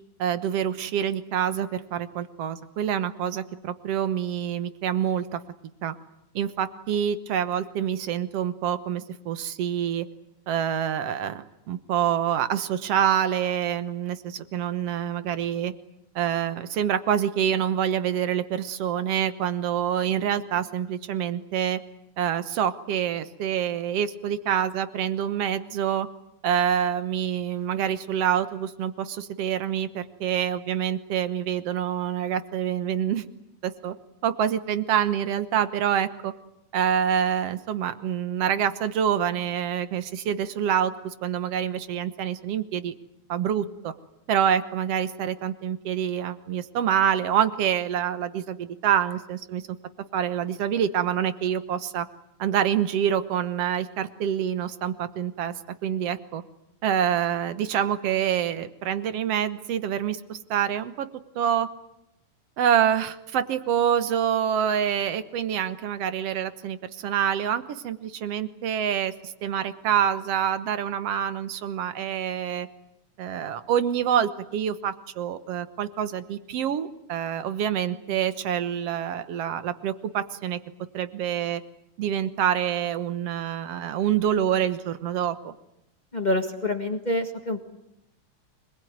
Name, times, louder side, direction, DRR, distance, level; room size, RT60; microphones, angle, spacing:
voice 1, 0.2-5.4 5.8-6.0 6.4-10.1 10.5-15.7 16.2-21.8 22.2-26.1 26.4-33.2 33.6-33.9 34.2-36.3 36.7-42.9 43.3-43.9 44.3-49.6 50.1-52.1 52.4-55.5 55.8-56.4 56.8-61.1 61.4-61.7 62.6-72.7 73.2-80.6 80.9-81.6 82.0-85.5, right 9 dB, 60° right, 12 dB, 1.8 m, -26 dB
voice 2, 86.1-87.6, left 1 dB, 35° left, 6 dB, 0.6 m, -27 dB
25.5 x 21.5 x 9.4 m, 0.85 s
omnidirectional pair, 3.7 m